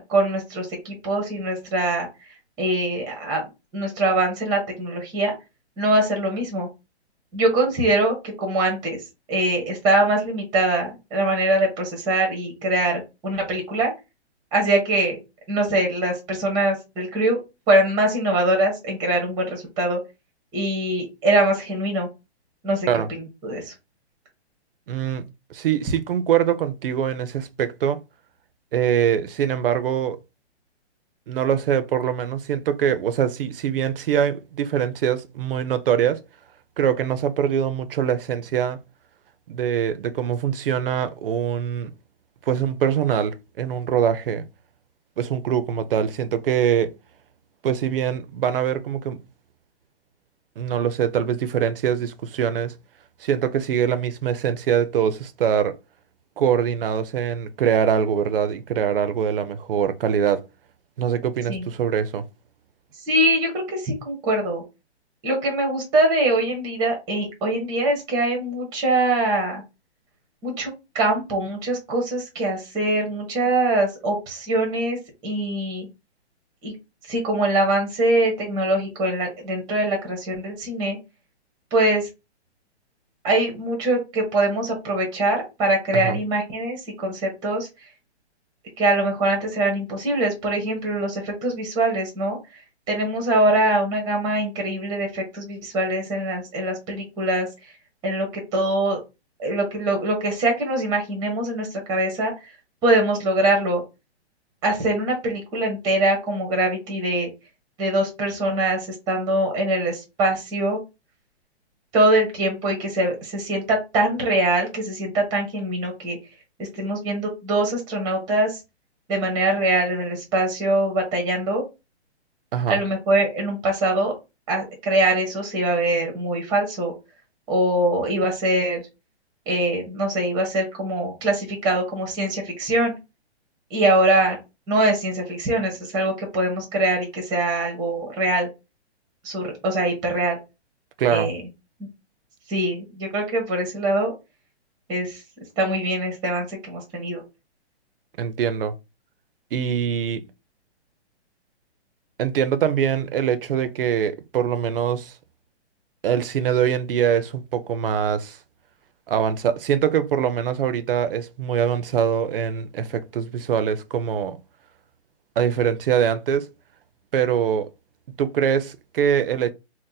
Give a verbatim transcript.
con nuestros equipos y nuestra, eh, a nuestro avance en la tecnología, no va a ser lo mismo. Yo considero que como antes eh, estaba más limitada la manera de procesar y crear una película, hacía que, no sé, las personas del crew fueran más innovadoras en crear un buen resultado y era más genuino. No sé qué Claro. opinas tú de eso. Mm, sí, sí concuerdo contigo en ese aspecto. Eh, sin embargo, no lo sé, por lo menos siento que, o sea, si, si bien sí hay diferencias muy notorias, creo que no se ha perdido mucho la esencia de, de cómo funciona un, pues un personal en un rodaje, pues un crew como tal. Siento que, pues si bien van a haber como que, no lo sé, tal vez diferencias, discusiones, siento que sigue la misma esencia de todos estar coordinados en crear algo, ¿verdad? Y crear algo de la mejor calidad. No sé qué opinas tú Sí. sobre eso. Sí, yo creo que sí concuerdo. Lo que me gusta de hoy en día, eh, hoy en día es que hay mucha, mucho campo, muchas cosas que hacer, muchas opciones y, y sí, como el avance tecnológico en la- dentro de la creación del cine, pues hay mucho que podemos aprovechar para crear Ajá, imágenes y conceptos que a lo mejor antes eran imposibles. Por ejemplo, los efectos visuales, ¿no? Tenemos ahora una gama increíble de efectos visuales en las, en las películas, en lo que todo, en lo que, lo, lo que sea que nos imaginemos en nuestra cabeza, podemos lograrlo. Hacer una película entera como Gravity de, de dos personas estando en el espacio todo el tiempo y que se, se sienta tan real, que se sienta tan genuino, que estemos viendo dos astronautas de manera real en el espacio batallando, a lo ajá, mejor en un pasado a- crear eso se iba a ver muy falso o iba a ser, eh, no sé, iba a ser como clasificado como ciencia ficción y ahora no es ciencia ficción, eso es algo que podemos crear y que sea algo real, sur- o sea, hiperreal. claro. Eh, Sí, yo creo que por ese lado es, está muy bien este avance que hemos tenido. Entiendo. Y entiendo también el hecho de que por lo menos el cine de hoy en día es un poco más avanzado. Siento que por lo menos ahorita es muy avanzado en efectos visuales como a diferencia de antes, pero ¿tú crees que el, he-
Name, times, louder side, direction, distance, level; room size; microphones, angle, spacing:
voice 1, 0.0-2.1 2.6-3.4 3.7-5.3 5.8-6.7 7.3-9.0 9.3-13.9 14.5-15.2 15.5-17.4 17.7-20.0 20.5-22.1 22.6-22.9 23.2-23.7 61.5-61.6 63.1-64.6 65.2-69.6 70.4-75.9 76.6-76.7 77.1-81.0 81.7-82.1 83.2-87.7 88.8-92.4 92.9-97.5 98.0-98.3 98.5-99.0 99.4-102.3 102.8-103.8 104.6-107.3 107.8-108.8 109.1-110.8 111.9-116.2 116.6-118.6 119.1-121.6 122.7-124.1 124.5-126.9 127.5-128.8 129.5-132.9 133.7-134.4 134.7-138.5 139.2-140.4 141.1-141.4 142.5-144.1 144.9-145.2 145.6-147.2, right 1 dB, 10° right, 0.7 m, -23 dB
voice 2, 24.9-28.0 28.7-30.2 31.3-36.2 36.8-38.8 39.5-41.9 42.5-44.5 45.2-46.9 47.6-49.2 50.6-52.8 53.2-55.8 56.4-60.4 61.0-62.3 85.9-86.2 122.5-122.8 141.0-141.3 148.2-148.8 149.5-150.3 152.2-155.1 156.0-158.4 159.1-164.4 165.4-166.5 167.1-167.7 168.2-169.5, right 8 dB, 55° right, 0.5 m, -23 dB
2.7 x 2.1 x 3.8 m
hypercardioid pair, 145°, 34 cm